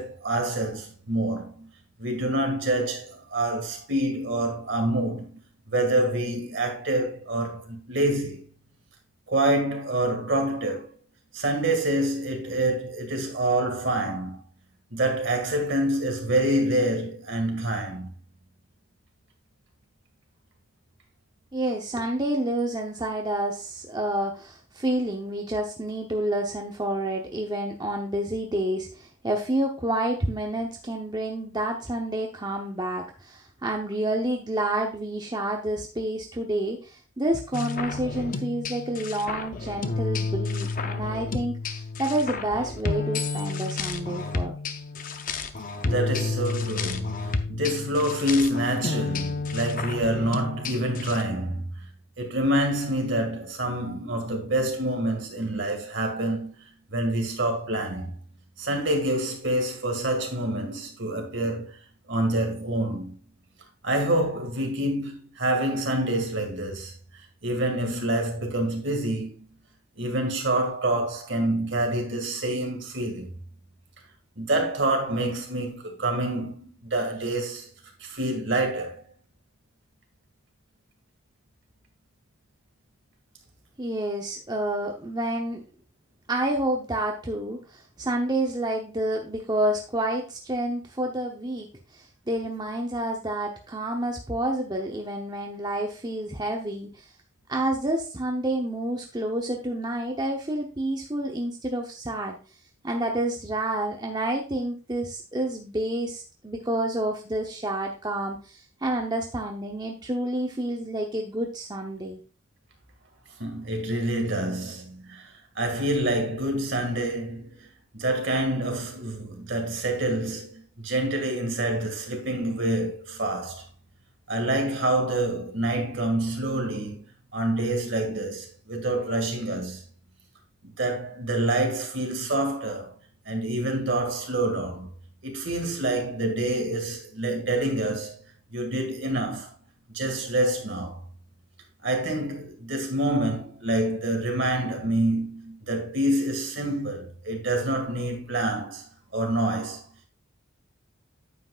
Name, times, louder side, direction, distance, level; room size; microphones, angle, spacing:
voice 1, 0.0-1.7 2.0-5.4 5.7-8.5 9.3-10.9 11.3-14.4 14.9-18.1 45.8-51.9 52.2-56.5 56.9-58.2 58.6-61.8 62.1-63.2 63.8-66.9 67.4-69.5 70.0-73.3 74.4-77.7 78.0-79.0 113.4-117.6 117.9-123.7 124.3-127.1 127.3-129.8 130.6-132.9 133.3-134.9 135.2-138.2 138.5-139.5 139.9-141.0 141.8-148.8 149.1-149.8, right 1 dB, 65° right, 2.1 m, -27 dB
voice 2, 21.5-44.6 83.8-85.6 86.3-91.7 91.9-97.1 97.5-102.4 102.8-112.2, right 1 dB, 20° right, 0.8 m, -29 dB
sound 1, 37.5-51.2, left 4 dB, 40° left, 0.6 m, -31 dB
9.4 x 7.8 x 2.4 m
head